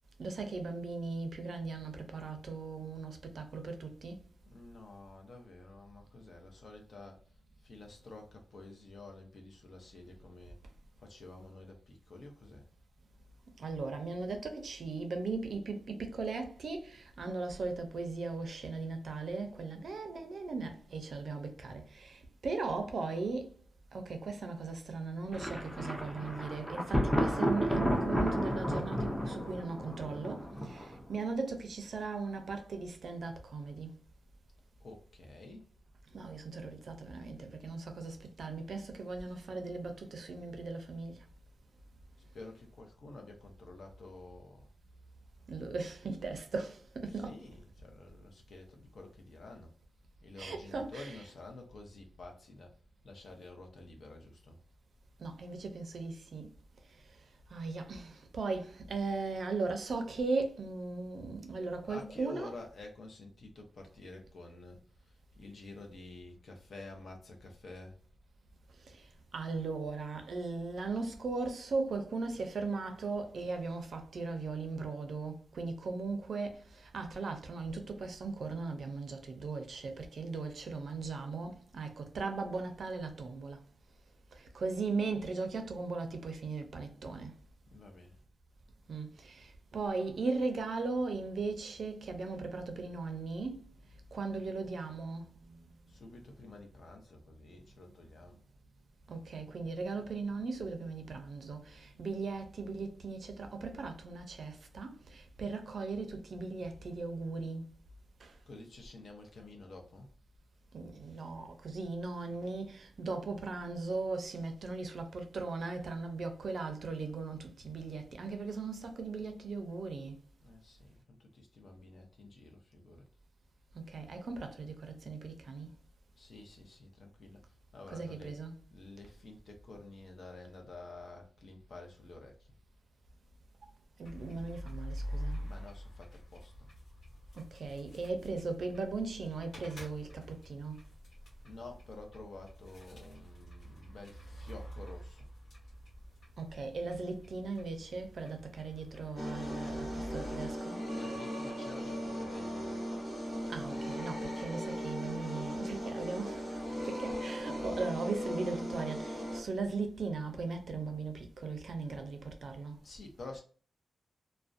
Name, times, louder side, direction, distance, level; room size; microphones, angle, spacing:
voice 1, 0.2-4.2 13.6-23.5 23.9-34.0 36.1-41.2 45.5-47.4 50.4-51.1 55.2-56.5 57.5-62.5 68.9-69.0 69.3-83.6 84.3-87.3 88.9-93.6 94.1-95.6 99.1-107.7 108.2-108.3 110.7-120.2 123.7-125.7 127.9-128.5 134.0-135.4 137.3-140.8 146.4-150.8 153.5-162.8, right 3 dB, 60° right, 0.4 m, -38 dB
voice 2, 4.5-7.2 7.6-10.6 11.0-12.7 34.8-35.7 42.3-44.7 47.1-49.7 50.2-52.7 53.0-54.6 61.8-68.0 87.7-88.2 95.9-98.4 108.5-110.1 117.8-118.1 120.4-123.1 126.2-127.4 127.7-128.4 128.7-132.5 135.4-136.7 141.4-145.3 150.9-152.8 162.8-163.4, left 2 dB, 55° left, 0.6 m, -50 dB
Thunder, 25.3-31.1, equal, ahead, 0.4 m, -32 dB
sound 1, 134.0-150.5, equal, 75° left, 1.1 m, -47 dB
sound 2, 149.2-159.4, equal, 20° left, 1.1 m, -38 dB
2.4 x 2.0 x 2.5 m
wide cardioid pair, 170°, 0 cm